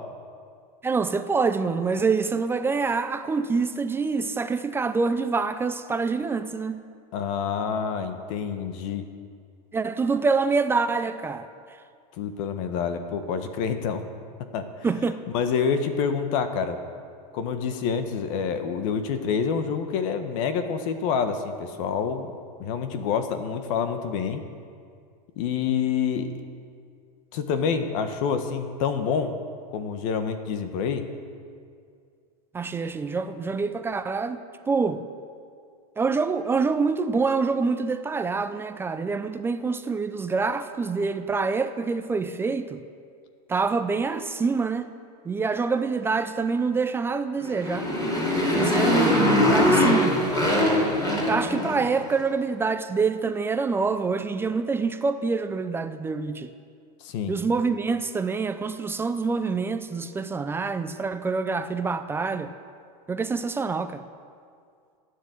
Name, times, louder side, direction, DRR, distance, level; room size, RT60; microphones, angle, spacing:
voice 1, 0.8-6.8 9.7-11.5 14.8-15.2 32.5-34.4 34.7-35.0 36.0-42.8 43.5-44.9 45.2-47.9 48.5-50.2 51.3-56.5 57.3-62.5 63.1-64.0, right 4 dB, 10° right, 10 dB, 0.5 m, -26 dB
voice 2, 7.1-9.0 12.2-14.0 14.5-14.7 15.3-16.8 17.3-22.3 22.6-24.4 25.4-26.3 27.3-29.3 29.7-31.1 57.0-57.3, left 6 dB, 55° left, 8 dB, 1.4 m, -27 dB
Motorcycle, 47.4-52.0, left 1 dB, 20° left, 3.7 m, -22 dB
14.5 x 9.8 x 7.9 m, 2.2 s
supercardioid pair, 145°, 20 cm